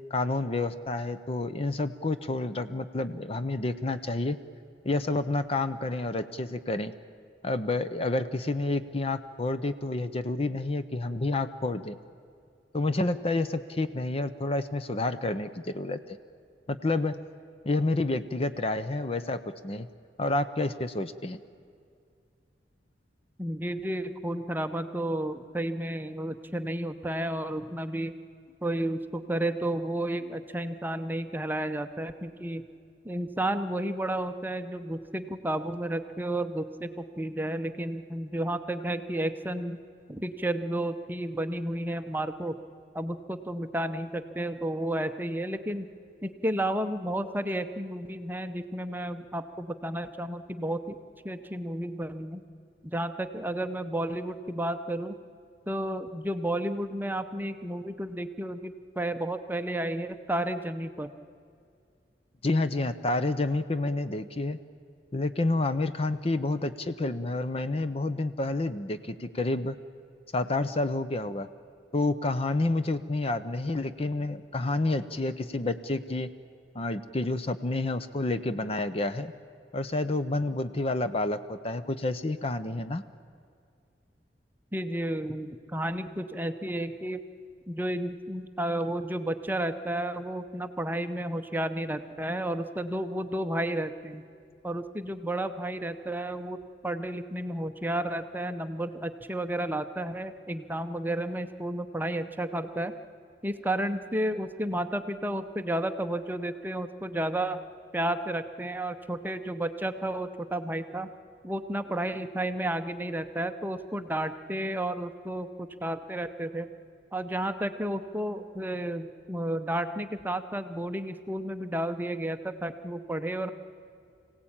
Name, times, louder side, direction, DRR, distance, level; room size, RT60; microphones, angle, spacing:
voice 1, 0.1-4.4 4.8-6.9 7.4-12.0 12.7-16.2 16.7-17.2 17.6-19.9 20.2-21.4 62.4-64.6 65.1-69.8 70.3-71.5 71.9-76.3 76.7-79.3 79.7-83.0, left 2 dB, 35° left, 11 dB, 0.6 m, -29 dB
voice 2, 23.4-28.1 28.6-32.6 33.0-39.8 40.1-42.5 42.9-45.9 46.2-51.0 51.2-52.4 52.9-55.2 55.7-61.1 84.7-87.2 87.7-94.2 94.6-96.6 96.8-102.9 103.4-107.6 107.9-111.1 111.4-116.7 117.1-123.5, right 1 dB, 10° right, 9 dB, 0.8 m, -32 dB
25.0 x 17.0 x 8.8 m, 2.3 s
head